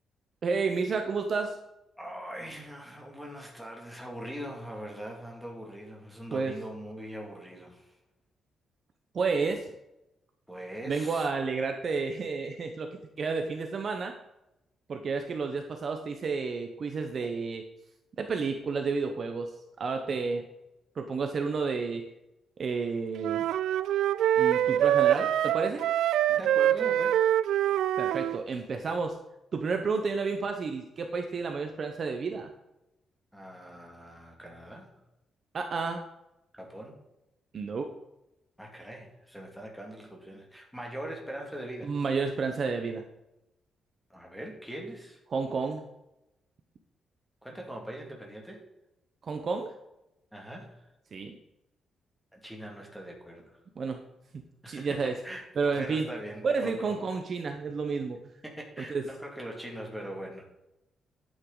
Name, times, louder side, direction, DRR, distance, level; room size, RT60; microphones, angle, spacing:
voice 1, 0.4-1.6 6.3-6.5 9.1-9.7 10.9-14.1 14.9-17.6 18.2-19.5 19.8-20.4 21.0-22.0 22.6-23.5 24.4-25.8 28.0-29.2 29.5-32.5 35.5-36.0 37.5-37.9 41.8-43.1 45.3-45.8 49.3-49.7 51.1-51.4 53.8-54.0 54.3-55.1 55.6-56.1 56.4-58.2 58.9-59.1, right 4 dB, 35° right, 5 dB, 0.9 m, -31 dB
voice 2, 2.0-8.0 10.5-11.3 26.3-27.4 33.3-34.9 36.5-36.9 38.6-41.9 44.1-45.2 47.4-48.6 50.3-50.8 52.3-53.6 54.6-57.0 58.4-60.5, right 1 dB, ahead, -1 dB, 2.2 m, -42 dB
sound 1, 23.2-28.4, right 11 dB, 85° right, 0.4 m, -25 dB
11.5 x 8.9 x 3.9 m, 0.90 s
cardioid pair, 175°, 0 cm